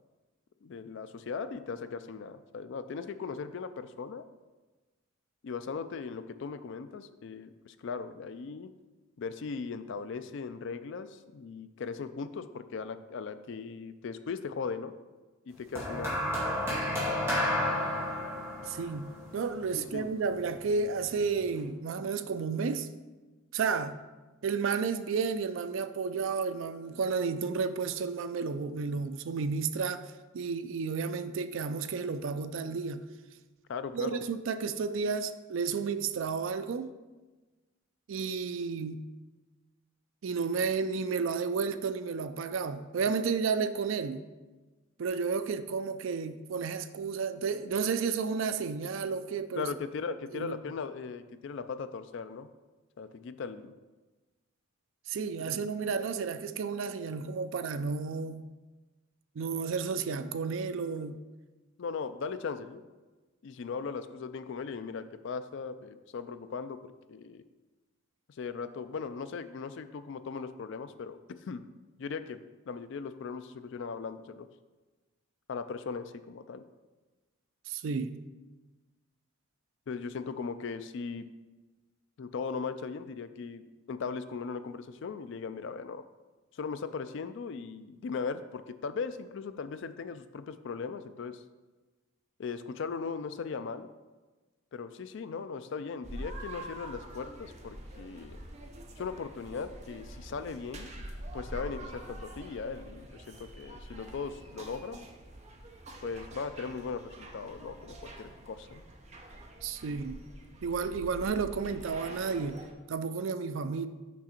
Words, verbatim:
de la sociedad y te vas a quedar sin nada, ¿sabes? No, tienes que conocer bien a la persona y basándote en lo que tú me comentas, eh, pues claro, de ahí ver si establecen reglas y crecen juntos, porque a la, a la que te descuides te jode, ¿no? Y te quedas sin nada. Sí, no, es que la verdad que hace más o menos como un mes, o sea, el man es bien y el man me ha apoyado, el man cuando necesito un repuesto, el man me lo, me lo suministra y, y obviamente quedamos que se lo pago tal día. Claro, Y claro. resulta que estos días le he suministrado algo y, y no me, ni me lo ha devuelto ni me lo ha pagado. Obviamente yo ya hablé con él, pero yo veo que es como que con esa excusa, entonces, no sé si eso es una señal o qué, pero Claro, que tira, que tira la pierna, eh, que tira la pata a torcer, ¿no? O sea, te quita el... sí, hace uno mira, no, ¿será que es que es una señal como para no, no hacer sociedad con él o... No, no, dale chance, ¿eh? Y si no habla las cosas bien con él y mira qué pasa, me estaba preocupando porque hace rato, bueno, no sé, no sé tú cómo tomen los problemas, pero yo diría que la mayoría de los problemas se solucionan hablándoselos a la persona en sí como tal. Sí, Entonces yo siento como que si todo no marcha bien, diría que entables con él una conversación y le digan, mira, bueno, solo me está pareciendo y dime a ver, porque tal vez, incluso tal vez él tenga sus propios problemas, entonces eh, escucharlo no, no estaría mal, pero sí, sí, no, no está bien. Diría que no cierren las puertas porque es una oportunidad que si sale bien, pues te va a beneficiar tanto a ti y a él. Y yo siento que si los dos lo logran, pues van a tener muy buenos resultados, ¿no? Como cualquier cosa. sí. Igual, igual no se lo he comentado a nadie, tampoco ni a mi familia.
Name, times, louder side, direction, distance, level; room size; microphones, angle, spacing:
voice 1, 0.6-4.3 5.4-8.7 9.2-14.9 15.5-16.2 19.8-20.1 33.7-34.2 49.6-52.5 53.0-53.7 55.4-55.7 61.8-62.8 63.4-67.4 68.3-71.2 71.5-71.6 72.0-72.4 72.7-74.5 75.5-76.6 79.9-81.3 82.2-86.0 86.5-91.4 92.4-93.9 94.7-98.4 99.0-101.0 101.3-105.1 106.0-108.8, left 5 dB, 60° left, 0.4 m, -38 dB
sound 1, 15.8-20.2 21.1-21.4, left 1 dB, 10° right, 2.1 m, -31 dB
voice 2, 18.7-22.9 23.5-24.0 24.4-30.1 30.3-33.0 33.9-36.9 38.1-39.1 40.2-44.2 45.0-49.7 50.3-50.6 55.1-58.4 59.4-61.2 77.7-78.2 109.6-110.2 110.6-112.6 112.9-113.9, right 5 dB, 65° right, 0.4 m, -32 dB
sound 2, 96.0-112.7, right 1 dB, 30° right, 0.7 m, -46 dB
6.1 x 5.9 x 4.3 m
head